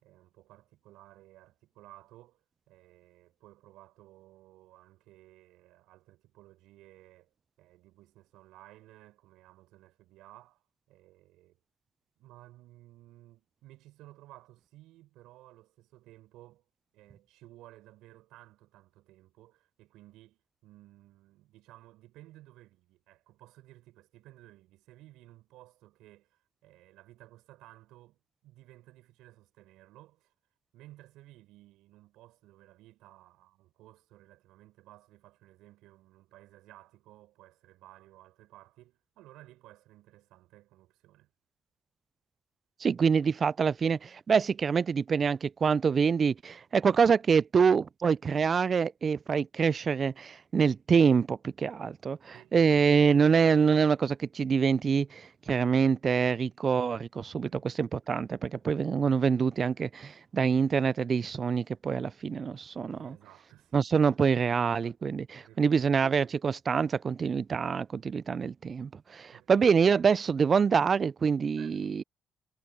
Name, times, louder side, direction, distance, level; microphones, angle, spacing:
voice 1, 0.0-7.3 7.6-11.6 12.2-16.7 16.9-30.3 30.7-41.3 52.3-52.7 62.9-64.4 65.4-65.9 69.3-69.5 71.6-71.9, right 16 dB, 75° right, 5.9 m, -56 dB
voice 2, 42.8-63.2 63.7-72.0, right 6 dB, 50° right, 0.3 m, -26 dB
hypercardioid pair, 50°, 0 cm